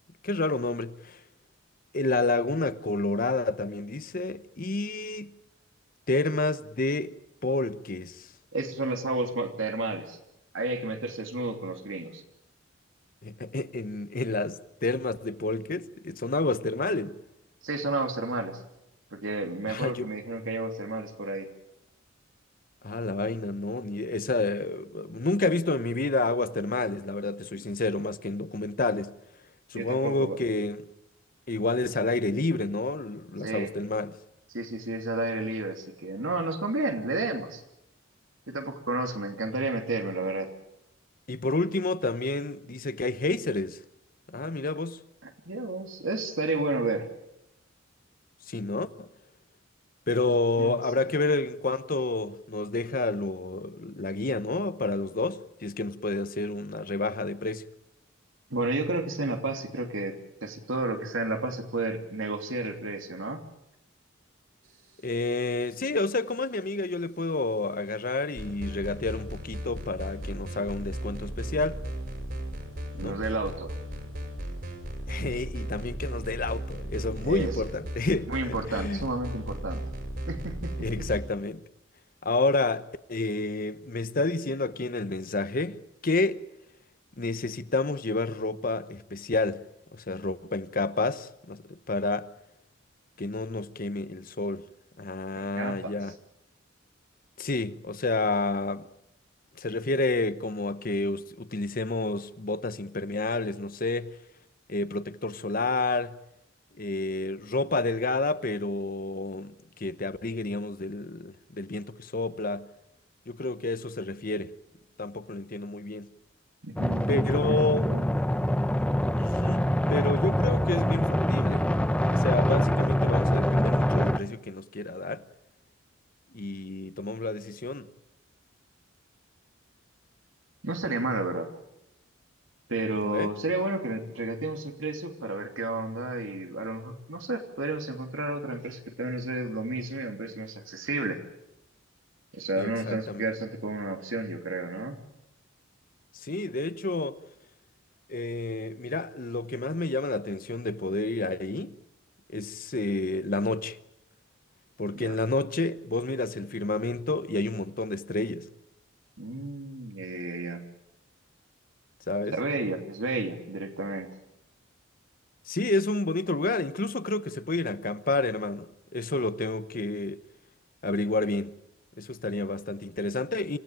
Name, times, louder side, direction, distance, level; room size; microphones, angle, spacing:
voice 1, 0.2-1.2 1.9-5.3 6.1-7.1 7.4-8.3 13.2-17.2 19.7-20.0 22.8-29.1 29.7-30.8 31.5-34.1 41.3-43.8 44.3-45.0 48.5-49.1 50.1-57.7 65.0-71.8 73.0-73.2 75.1-79.0 80.8-81.6 82.2-86.4 87.2-89.6 89.9-92.3 93.2-94.6 95.0-96.1 97.4-98.9 99.6-104.1 104.7-106.2 106.8-112.7 113.3-114.5 115.0-116.1 117.1-117.9 119.2-119.6 119.9-121.7 122.1-125.2 126.3-127.9 133.0-133.3 142.5-143.2 146.1-147.2 148.1-151.7 152.3-153.8 154.8-158.5 162.1-162.4 165.5-170.2 170.8-171.5 172.0-173.6, left 2 dB, 45° left, 0.9 m, -29 dB
voice 2, 8.5-10.2 10.5-12.2 17.6-18.6 19.1-21.5 29.7-30.4 33.4-33.7 34.5-37.6 38.5-40.5 45.2-47.1 50.3-51.1 58.5-63.4 72.9-73.7 77.2-77.5 78.3-79.8 80.3-81.1 95.4-95.9 116.6-118.0 130.6-131.5 132.7-141.2 142.3-145.0 154.9-155.2 159.2-160.6 162.3-164.1, right 2 dB, 90° right, 3.0 m, -31 dB
sound 1, 68.4-81.2, equal, 55° right, 5.9 m, -36 dB
sound 2, 116.8-124.2, equal, 5° left, 0.8 m, -25 dB
26.5 x 16.5 x 9.1 m
head